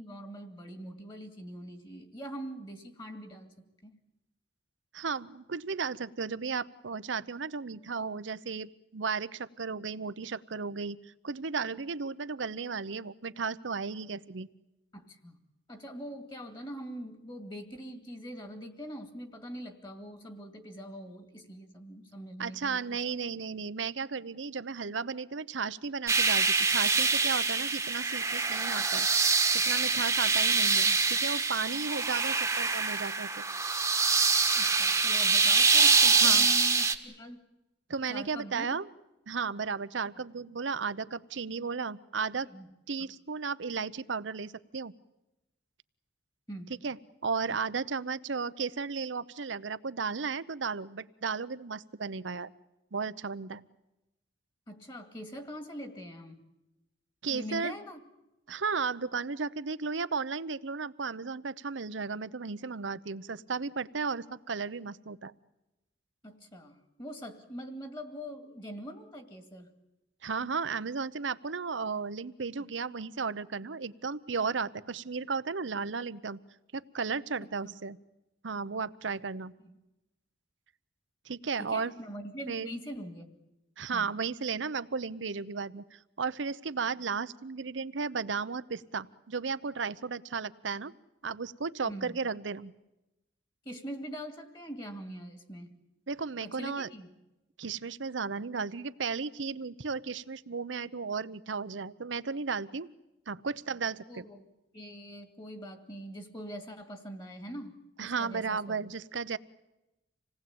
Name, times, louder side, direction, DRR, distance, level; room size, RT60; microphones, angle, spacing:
voice 1, 0.0-3.9 14.9-15.3 15.7-23.0 34.5-37.4 38.1-38.7 42.5-42.7 43.0-43.1 46.5-46.8 54.7-56.4 57.3-58.0 66.2-69.7 77.4-77.7 79.6-79.7 81.6-83.4 83.9-84.1 91.9-92.2 93.6-95.7 96.4-97.1 104.1-104.4 104.7-107.8 108.0-108.9, equal, 25° left, 7 dB, 2.3 m, -43 dB
voice 2, 4.9-11.0 11.2-14.5 22.4-29.1 29.5-33.4 36.2-36.5 37.9-38.9 39.3-42.5 42.9-44.9 46.8-47.0 47.2-52.5 52.9-53.6 57.2-57.7 58.5-65.3 70.2-76.4 76.7-78.0 78.4-79.5 81.3-81.9 82.5-82.7 83.8-90.9 91.2-92.7 96.1-96.9 97.6-102.9 103.3-104.3 108.0-109.4, right 5 dB, 75° right, 16 dB, 0.8 m, -34 dB
sound 1, 26.1-37.0, right 4 dB, 15° right, 1.3 m, -25 dB
26.5 x 18.5 x 8.7 m, 0.96 s
head